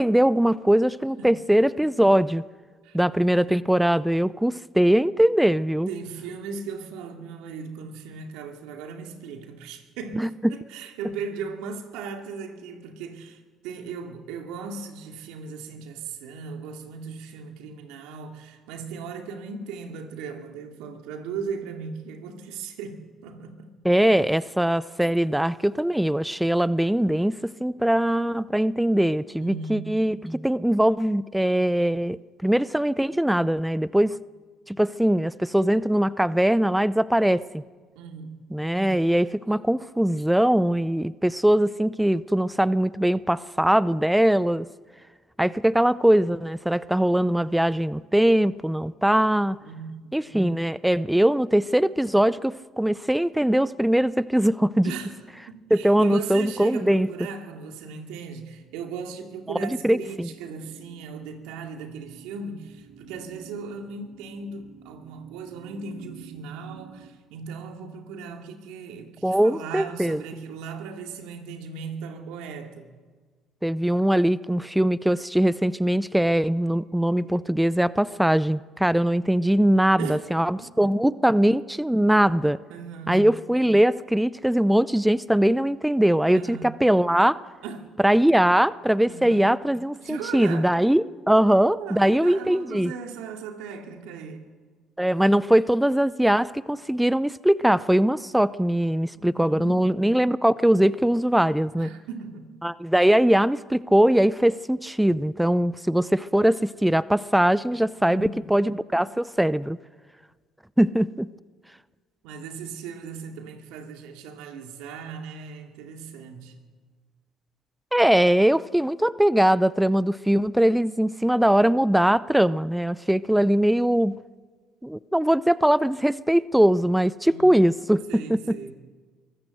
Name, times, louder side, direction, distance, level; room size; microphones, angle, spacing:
voice 1, 0.0-2.4 2.9-5.9 10.1-10.5 23.8-34.2 34.7-37.6 38.5-44.7 45.4-49.6 50.1-54.9 55.7-57.1 59.6-60.3 69.2-70.2 73.6-82.6 83.1-87.4 88.0-92.9 95.0-101.9 102.6-109.8 110.8-111.3 117.9-124.2 124.8-128.6, right 1 dB, 5° right, 0.5 m, -21 dB
voice 2, 5.9-23.7 29.4-29.9 38.0-38.4 49.6-50.0 54.8-55.1 55.5-72.9 80.0-80.3 80.6-81.2 82.7-83.3 86.3-86.6 87.6-88.0 89.1-89.6 90.0-90.7 91.3-94.4 99.1-99.9 101.7-102.5 108.1-108.4 112.2-116.5 127.2-127.5 128.1-128.8, right 5 dB, 85° right, 2.4 m, -37 dB
sound 1, 58.5-67.1, right 7 dB, 45° right, 1.9 m, -51 dB
24.0 x 14.5 x 7.9 m
supercardioid pair, 75°, 0 cm